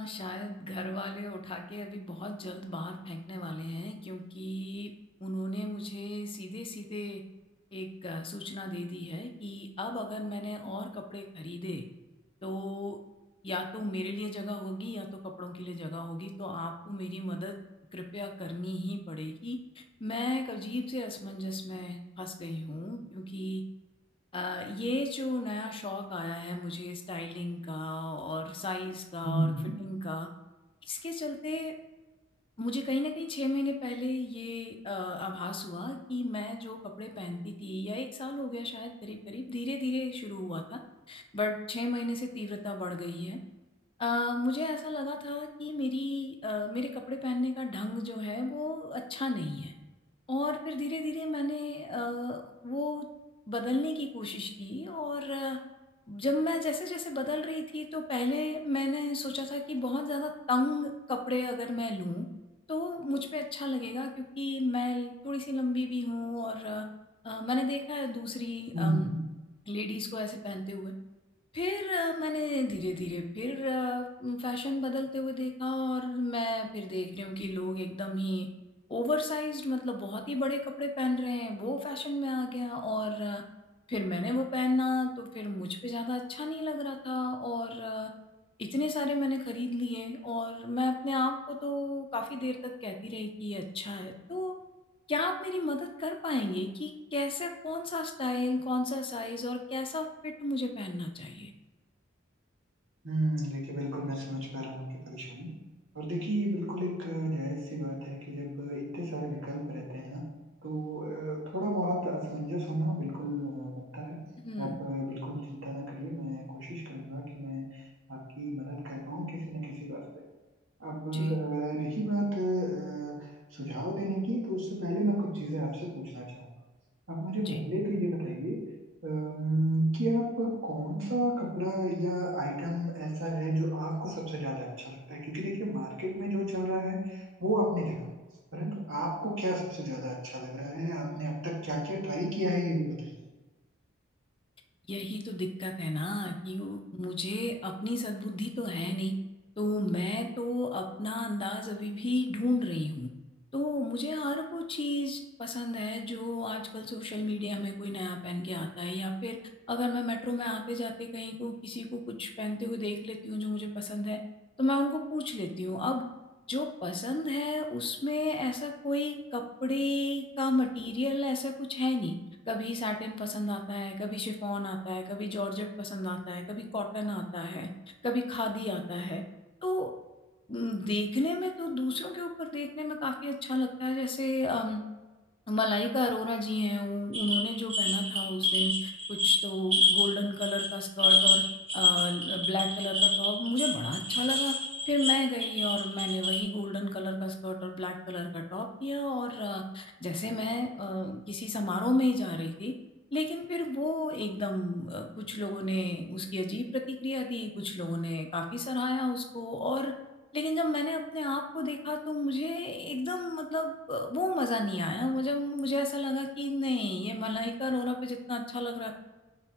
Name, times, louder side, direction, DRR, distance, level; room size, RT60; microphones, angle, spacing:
voice 1, 0.0-4.9 5.2-7.2 7.7-11.8 12.4-13.0 13.4-15.1 15.4-17.6 17.9-19.6 20.0-23.6 24.3-29.5 29.8-30.3 30.9-31.7 32.6-40.8 41.1-43.4 44.0-49.7 50.3-53.1 53.5-55.6 56.1-62.2 62.7-66.9 67.2-69.1 69.7-70.9 71.5-78.5 78.9-83.4 83.9-88.1 88.6-94.5 95.1-101.5 114.4-114.8 121.1-121.4 127.4-127.6 144.9-149.1 149.6-153.1 153.5-159.4 159.7-164.2 164.6-166.0 166.5-172.2 172.5-177.7 178.0-179.2 179.6-179.9 180.5-184.8 185.5-191.4 191.7-194.6 194.9-202.7 203.1-209.9 210.3-218.9, left 2 dB, 30° left, 5 dB, 0.6 m, -33 dB
voice 2, 29.2-29.8 68.7-69.2 103.0-105.5 106.0-110.2 110.6-114.2 114.6-117.7 118.1-120.1 120.8-123.3 123.5-126.5 127.1-128.6 129.0-138.1 138.5-142.9, right 1 dB, 85° right, -2 dB, 2.0 m, -32 dB
sound 1, 187.1-190.1 190.4-190.7 191.0-196.4, left 3 dB, 30° right, 1.4 m, -27 dB
8.5 x 5.0 x 3.6 m, 1.2 s
head